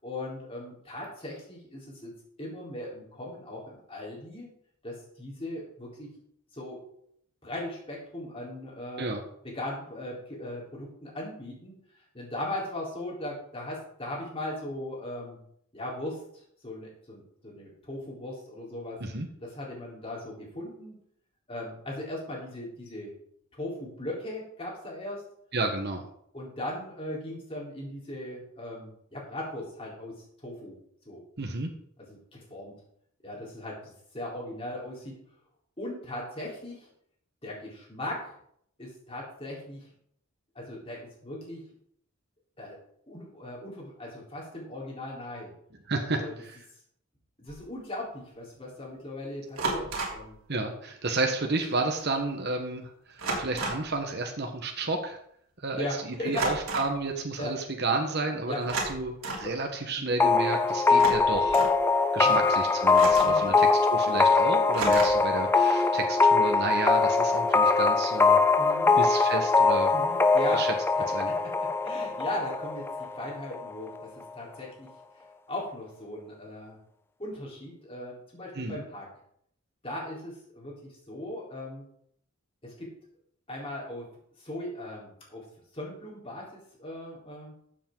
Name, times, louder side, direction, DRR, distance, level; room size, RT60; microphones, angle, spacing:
voice 1, 0.0-2.1 2.4-4.5 4.8-6.1 6.5-6.8 7.4-9.1 9.4-11.7 12.1-15.4 15.7-19.0 19.4-20.9 21.5-23.1 23.5-25.2 26.3-30.1 30.4-30.8 31.1-31.2 32.1-32.7 33.2-35.2 35.8-36.9 37.4-38.4 38.8-39.9 40.6-41.7 42.6-42.8 43.1-45.5 46.1-46.3 47.4-50.4 55.7-56.5 57.4-57.5 58.5-58.6 59.4-59.6 60.0-60.1 62.2-62.4 63.2-63.5 68.6-69.0 69.9-70.6 71.3-72.8 73.1-74.9 75.1-76.8 77.2-79.1 79.8-81.9 82.6-82.9 83.5-84.1 84.4-85.4 85.7-87.5, left 1 dB, 25° left, -4 dB, 3.8 m, -38 dB
voice 2, 25.5-26.0 31.4-31.7 45.9-46.6 50.5-55.2 55.6-55.9 56.2-61.6 62.1-68.4 69.0-69.9 70.5-70.7 71.1-71.3 78.5-78.8, right 3 dB, 50° right, 3 dB, 1.2 m, -31 dB
sound 1, 47.5-47.7 49.6-50.3 51.6-51.7 52.0-52.2 53.2-53.9 56.3-57.0 58.6-59.5 60.9-61.8 62.9-63.5 64.7-65.3, right 3 dB, 70° right, 3.3 m, -32 dB
sound 2, 60.2-73.7, left 4 dB, 10° left, 0.3 m, -22 dB
13.5 x 7.3 x 3.8 m, 0.68 s
head